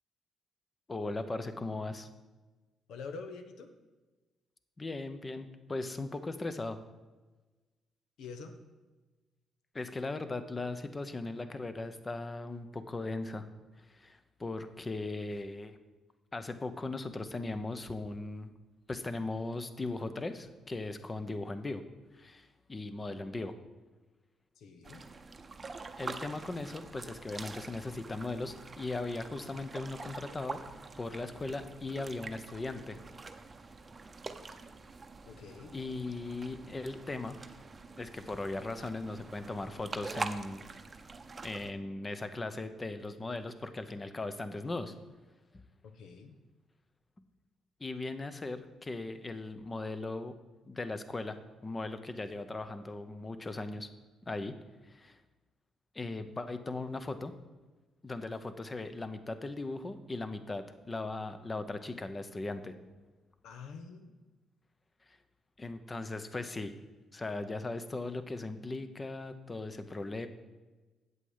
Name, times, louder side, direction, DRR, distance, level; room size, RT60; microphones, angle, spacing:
voice 1, 0.9-2.1 4.8-6.8 9.7-13.5 13.9-15.8 16.3-18.5 18.9-21.8 22.2-23.5 26.0-30.6 31.0-33.0 35.7-37.4 38.0-40.6 41.4-44.9 47.8-50.3 50.6-53.9 54.2-54.5 54.9-55.2 55.9-57.3 58.0-62.7 65.6-66.7 67.1-70.3, left 2 dB, 25° left, 10 dB, 0.9 m, -38 dB
voice 2, 2.9-3.7 8.2-8.6 24.6-25.0 35.3-35.7 45.8-46.3 63.4-64.1, left 4 dB, 80° left, 7 dB, 1.1 m, -46 dB
sound 1, 24.8-41.7, right 4 dB, 30° right, 0.7 m, -45 dB
8.2 x 7.9 x 5.7 m, 1.2 s
supercardioid pair, 70°, 0 cm